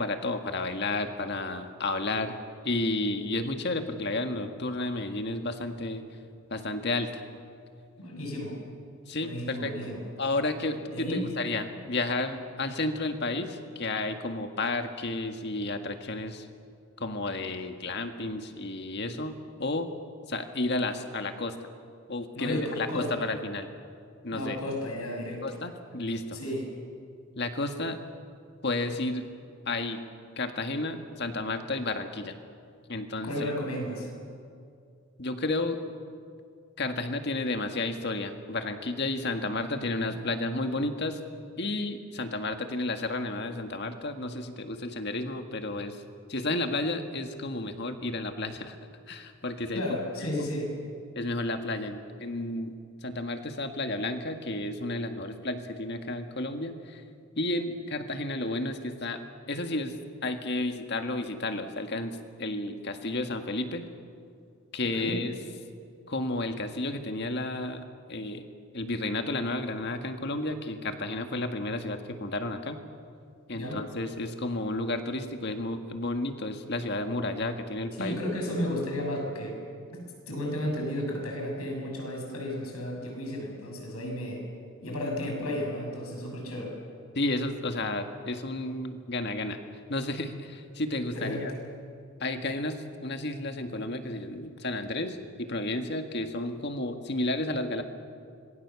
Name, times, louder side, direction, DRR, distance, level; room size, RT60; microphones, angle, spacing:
voice 1, 0.0-2.4 2.6-6.0 6.5-7.2 9.1-9.7 10.2-16.5 17.0-19.9 20.3-21.5 22.1-23.7 24.2-24.6 25.4-26.4 27.4-28.0 28.6-29.3 29.7-30.0 30.4-32.4 32.9-33.5 35.2-35.8 36.8-41.2 41.6-46.0 46.3-48.8 49.1-49.8 51.2-52.7 53.0-57.0 57.4-60.0 60.2-63.8 64.7-65.3 66.1-67.8 68.1-68.5 68.7-72.8 73.5-78.2 87.2-89.6 89.9-91.5 92.2-97.8, left 2 dB, 50° left, 6 dB, 1.8 m, -32 dB
voice 2, 8.0-8.6 9.2-10.0 10.8-11.2 22.3-23.2 24.3-25.6 26.3-26.7 33.2-34.1 49.7-50.7 64.9-65.2 73.5-73.8 78.0-79.6 79.9-84.4 84.8-86.7 91.1-91.5, left 1 dB, 90° left, 1 dB, 6.8 m, -33 dB
25.5 x 21.5 x 7.0 m, 2.4 s
head